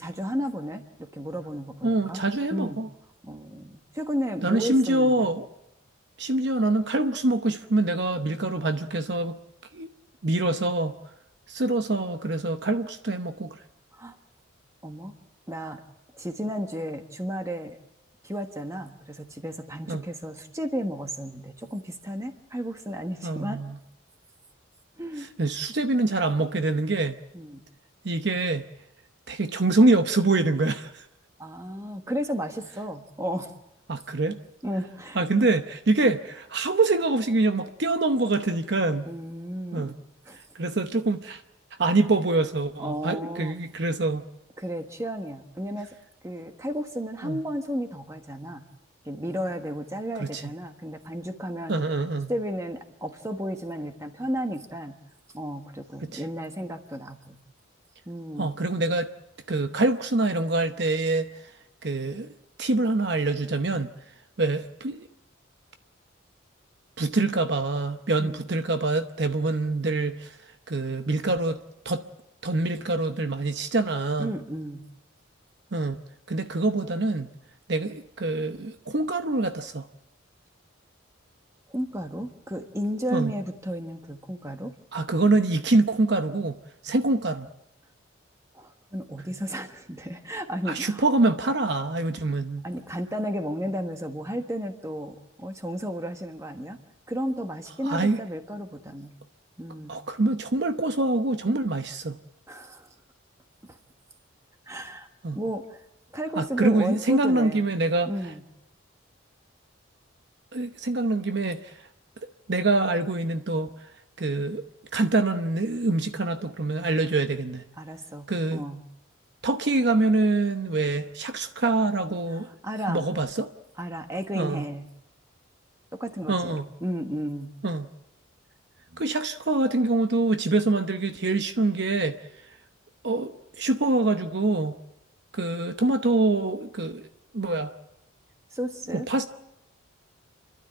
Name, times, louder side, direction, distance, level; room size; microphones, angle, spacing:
voice 1, 0.0-2.2 2.5-2.8 3.2-5.3 13.9-14.2 14.8-15.1 15.5-15.8 16.1-17.8 18.2-23.6 25.0-25.3 27.3-27.6 31.4-33.5 34.6-35.2 39.1-40.0 40.3-40.4 42.8-43.6 44.6-45.9 46.2-48.6 49.0-51.7 52.3-55.0 55.3-57.4 58.1-58.6 68.2-68.4 74.2-74.9 81.7-84.7 88.5-91.1 92.6-96.8 97.1-99.1 99.6-99.9 102.5-102.9 103.7-103.8 104.7-105.1 105.3-105.8 106.1-107.6 108.1-108.4 117.8-118.8 122.6-123.1 123.8-124.8 125.9-127.5 138.5-139.1, equal, 15° right, 1.4 m, -33 dB
voice 2, 1.8-2.9 4.4-5.5 6.2-9.4 9.7-9.9 10.2-10.9 11.5-13.6 19.9-20.0 23.2-23.8 25.2-27.2 28.0-28.6 29.3-31.0 33.9-34.4 35.2-39.1 39.7-40.0 40.6-41.4 41.8-44.2 47.2-47.4 50.2-50.4 51.7-52.3 56.0-56.2 58.4-59.1 59.5-61.3 61.8-62.3 62.6-63.9 64.4-65.1 67.0-70.4 70.7-71.6 71.8-72.0 72.4-74.3 75.7-77.3 77.7-79.9 83.1-83.3 84.9-86.6 86.8-87.5 90.7-92.7 97.8-98.2 99.9-102.2 105.2-105.4 106.4-108.1 110.5-111.7 112.5-113.7 114.2-114.6 114.9-117.6 118.3-118.6 119.4-122.5 122.9-123.5 124.3-124.7 126.3-126.7 127.6-127.9 128.9-132.2 133.0-134.7 135.3-137.0 137.3-137.7 138.9-139.3, right 2 dB, 55° right, 0.9 m, -25 dB
30.0 x 12.5 x 8.9 m
head